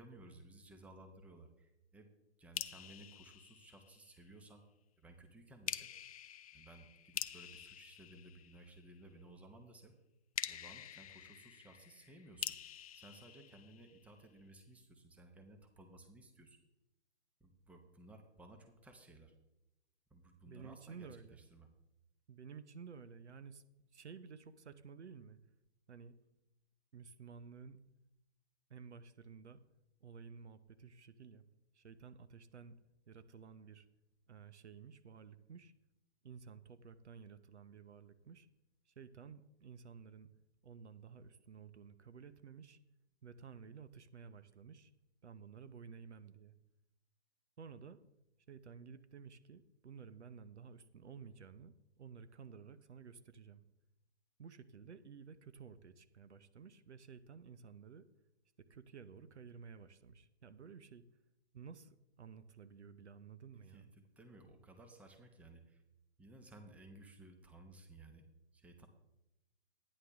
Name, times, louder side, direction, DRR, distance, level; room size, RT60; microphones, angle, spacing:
voice 1, 0.0-2.1 2.4-4.6 5.0-5.9 6.5-9.9 10.4-12.5 12.9-16.6 17.4-19.3 20.1-21.7 63.5-65.8 66.2-68.2 68.5-68.9, right 2 dB, 5° right, 5 dB, 0.9 m, -58 dB
sound 1, 2.5-4.3 5.7-9.0 10.3-14.3, left 11 dB, 35° left, 0.4 m, -46 dB
voice 2, 20.5-21.4 22.3-25.4 25.9-26.2 26.9-27.8 28.7-29.6 30.0-31.4 31.7-32.8 33.1-33.9 34.3-35.7 36.2-38.5 38.9-40.3 40.6-42.8 43.2-44.9 45.2-46.5 47.6-48.0 48.5-53.6 54.4-58.1 58.6-61.1 61.5-63.9, right 6 dB, 80° right, 13 dB, 0.9 m, -54 dB
12.5 x 10.0 x 3.5 m, 0.91 s
hypercardioid pair, 135°, 34 cm